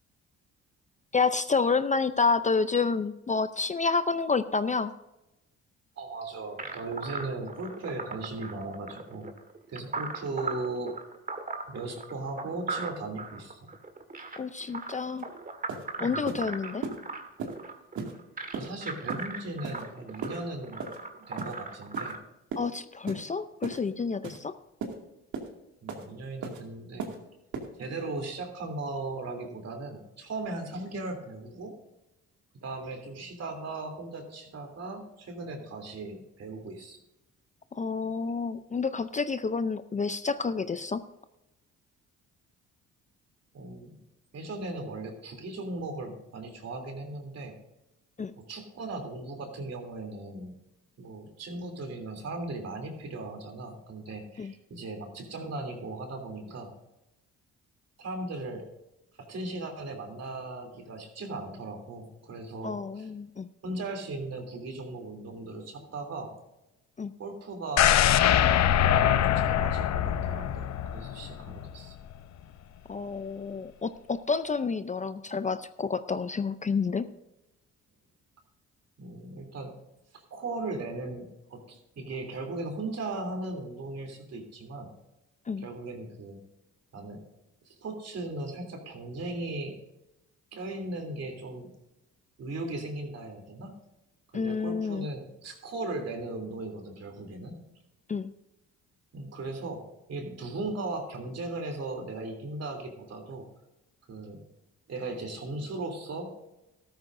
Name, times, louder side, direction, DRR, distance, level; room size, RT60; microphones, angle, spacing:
voice 1, 1.1-4.9 14.4-15.3 16.0-16.9 22.6-24.5 37.7-41.0 48.2-48.3 54.4-54.5 62.6-63.5 67.0-67.1 72.9-77.1 85.5-85.7 94.3-95.1 98.1-98.3, left 4 dB, 25° left, 12 dB, 0.5 m, -29 dB
voice 2, 6.0-9.3 9.7-10.9 11.7-13.7 16.0-16.3 18.5-20.8 21.2-22.2 25.8-27.1 27.8-31.7 32.5-37.0 43.5-43.9 44.3-47.5 48.5-50.5 51.0-56.7 58.0-58.6 59.2-63.1 63.6-66.3 67.2-68.0 68.9-72.0 79.0-79.7 80.1-81.2 81.5-84.9 85.6-86.4 86.9-87.2 87.6-89.7 90.5-91.7 92.4-93.7 94.3-97.6 99.1-99.8 100.1-103.5 104.1-104.4 104.9-106.3, right 2 dB, 55° right, 4 dB, 3.2 m, -37 dB
sound 1, 6.6-22.2, right 3 dB, 30° right, 1.7 m, -38 dB
sound 2, 15.2-15.3 15.7-15.8 16.3-16.4 16.8-17.0 17.4-17.5 18.0-18.1 18.5-18.7 19.1-19.2 19.6-19.8 20.2-20.4 20.8-21.0 21.4-21.5 21.9-22.1 22.5-22.7 23.1-23.2 23.6-23.8 24.2-24.4 24.8-24.9 25.3-25.5 25.9-26.0 26.4-26.6 27.0-27.2 27.5-27.7, right 5 dB, 70° right, 2.3 m, -36 dB
sound 3, 67.8-71.7 72.1-72.2, left 10 dB, 65° left, 0.7 m, -23 dB
13.5 x 13.0 x 2.6 m, 0.94 s
cardioid pair, 90°, 30 cm